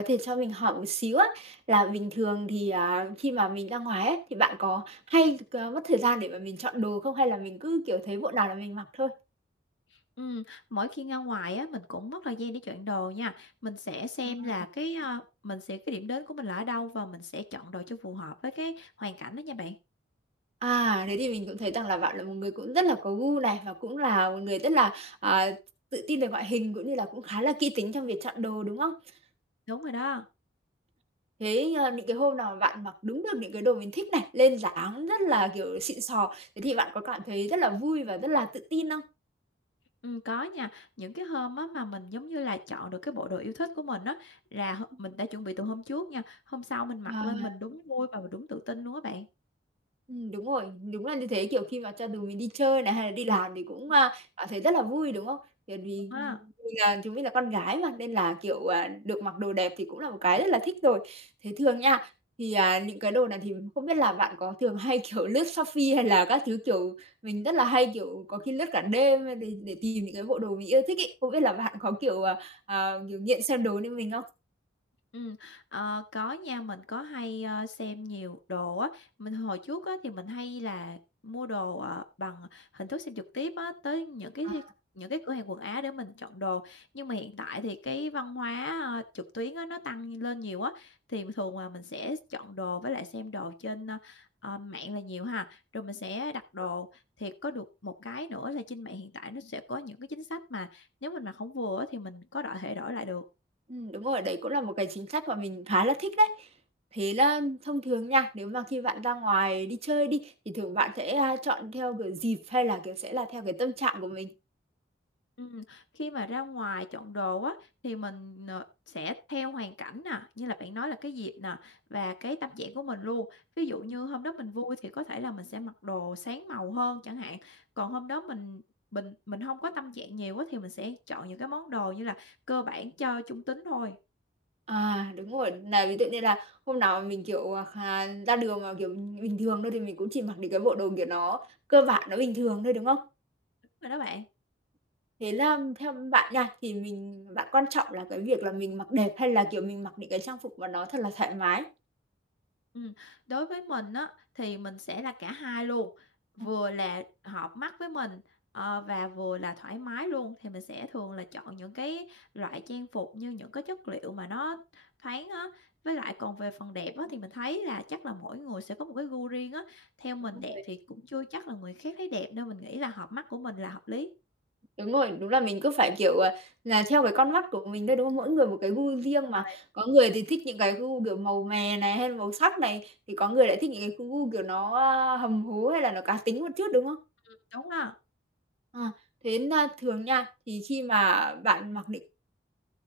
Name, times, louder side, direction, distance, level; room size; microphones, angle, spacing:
voice 1, 0.0-9.1 14.3-14.4 20.6-25.6 25.9-28.9 31.4-39.0 47.1-47.5 50.1-55.4 55.7-56.3 56.6-62.0 62.4-74.2 84.4-84.5 103.7-106.5 106.9-114.3 134.7-141.4 141.7-143.0 145.2-151.6 170.5-170.6 174.8-179.4 179.8-187.0 188.7-188.9 189.2-192.0, right 1 dB, 35° right, 1.2 m, -28 dB
voice 2, 10.2-19.8 29.7-30.3 40.0-49.3 56.1-56.4 75.1-81.0 81.2-84.6 84.9-96.9 97.2-103.2 115.4-117.6 117.8-128.6 128.9-134.0 143.8-144.3 152.7-156.0 156.4-158.2 158.5-174.1 179.3-179.6 187.5-187.9, left 3 dB, 90° left, 1.4 m, -35 dB
14.5 x 7.3 x 4.0 m
head